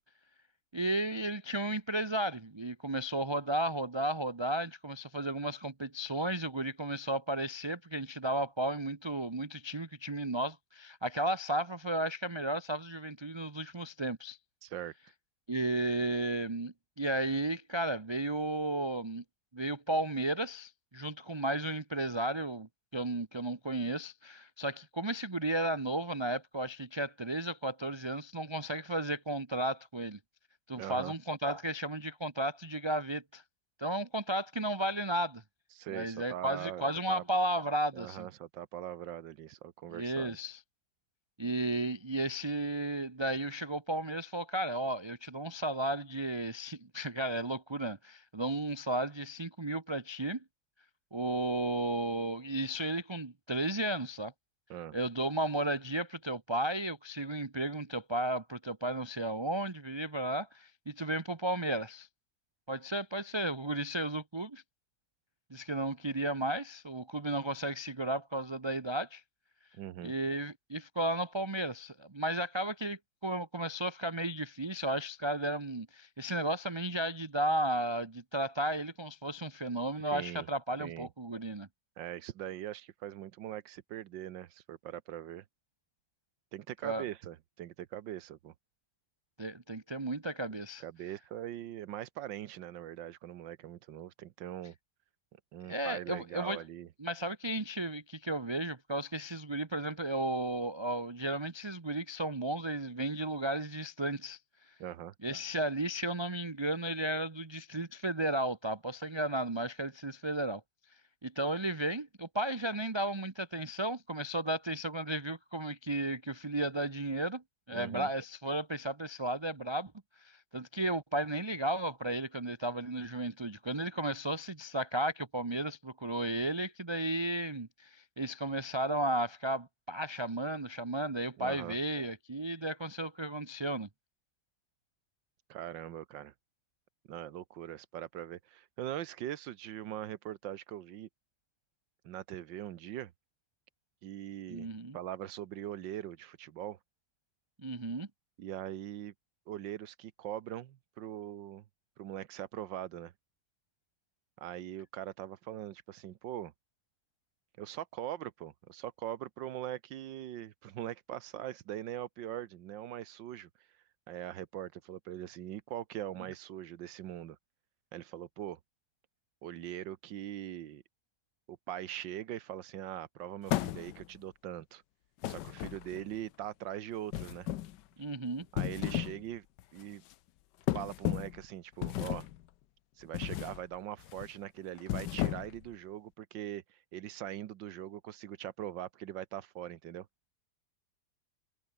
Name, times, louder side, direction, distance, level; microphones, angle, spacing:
voice 1, 0.7-14.4 15.5-19.2 19.5-30.2 30.7-33.4 33.8-35.4 35.9-38.3 39.9-40.6 41.4-50.4 51.1-54.3 54.9-62.1 62.7-64.6 65.5-69.2 70.0-81.7 86.8-87.0 89.4-90.8 95.7-96.6 97.0-104.4 105.2-110.6 111.2-117.4 117.7-119.9 120.2-133.9 144.5-145.0 147.6-148.1 178.0-178.5, right 1 dB, 30° right, 0.5 m, -34 dB
voice 2, 14.6-14.9 30.8-31.1 35.8-37.2 37.9-40.4 54.7-55.0 69.8-70.1 80.1-80.5 80.8-81.1 82.0-85.4 86.5-88.5 90.8-94.8 95.5-96.9 104.8-105.1 117.7-118.1 131.4-131.8 135.5-136.3 137.1-141.1 142.0-143.1 144.0-146.8 148.4-149.1 149.5-151.6 152.0-153.1 154.4-156.5 157.6-163.5 164.1-167.4 167.9-168.6 169.4-170.8 171.5-174.8 175.3-177.5 178.5-179.5 179.7-180.0 180.7-182.3 183.0-190.1, right 12 dB, 85° right, 1.6 m, -41 dB
sound 1, 173.5-174.2 175.2-176.1 177.1-177.8 178.4-179.2 179.6-179.8 180.7-181.4 181.8-182.4 183.1-183.6 184.0-184.3 184.8-185.7, left 13 dB, 75° left, 1.4 m, -34 dB
omnidirectional pair, 2.0 m